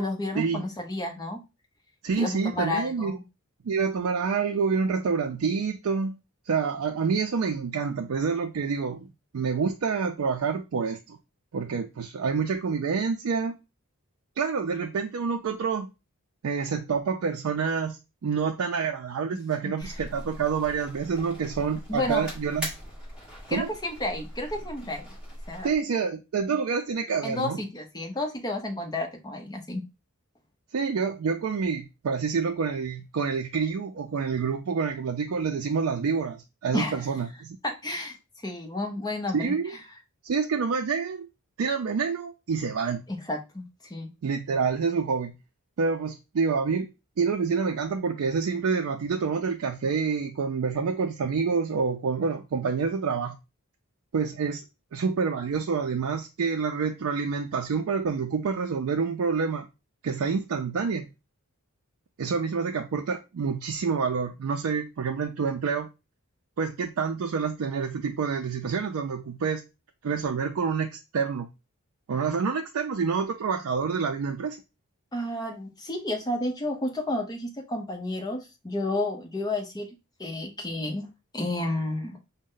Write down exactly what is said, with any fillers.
Los viernes cuando Sí, salías, ¿no? Que sí, ibas a sí, tomar también i- algo. ir a tomar algo, ir a un restaurantito. O sea, a, a mí eso me encanta, pues es lo que digo, me gusta trabajar por esto, porque pues hay mucha convivencia. Claro, de repente uno que otro eh, se topa personas no tan agradables, imagino pues que te ha tocado varias veces, ¿no? Que son, acá Bueno, yo las... creo ¿Cómo? que siempre hay, creo que siempre hay. O sea, Sí, sí, en todos lugares tiene que en haber, todos ¿no? sitios, sí, en todos sitios vas a encontrarte con alguien así. Sí, yo, yo con mi, por así decirlo, con el, con el crew o con el grupo con el que platico, les decimos las víboras a esas personas. Sí, buen, buen nombre. Sí, sí, es que nomás llegan, tiran veneno y se van. Exacto, sí. Literal, ese es su hobby. Pero pues, digo, a mí ir a la oficina me encanta porque ese simple ratito tomando el café y conversando con tus amigos o con, bueno, compañeros de trabajo, pues es súper valioso. Además que la retroalimentación para cuando ocupas resolver un problema que está instantánea, eso a mí se me hace que aporta muchísimo valor. No sé, por ejemplo, en tu empleo, pues qué tanto suelas tener este tipo de, de situaciones donde ocupes resolver con un externo. O no, o sea, no un externo, sino otro trabajador de la misma empresa. Ah, sí, o sea, de hecho, justo cuando tú dijiste compañeros, yo, yo iba a decir eh, que em,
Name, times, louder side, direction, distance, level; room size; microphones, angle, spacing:
voice 1, 0.0-1.4 2.2-3.2 19.3-19.4 21.9-22.2 23.5-25.0 25.5-25.7 27.2-29.8 36.7-37.1 37.6-39.8 43.1-44.1 75.1-79.9 80.2-81.1 81.3-82.2, left 1 dB, 20° left, 0.7 m, -31 dB
voice 2, 2.0-3.2 3.6-6.2 6.5-9.1 9.3-11.2 11.5-13.5 14.4-15.9 16.4-22.7 23.5-23.7 25.6-27.6 30.7-37.6 39.3-39.8 40.2-41.3 41.6-43.0 44.2-45.3 45.8-46.9 47.2-53.4 54.1-54.6 54.9-59.7 60.0-61.1 62.2-65.9 66.6-69.6 70.0-71.5 72.1-74.6, right 5 dB, 70° right, 0.4 m, -27 dB
sound 1, 19.8-25.8, equal, 5° right, 1.6 m, -40 dB
5.1 x 2.1 x 3.7 m
head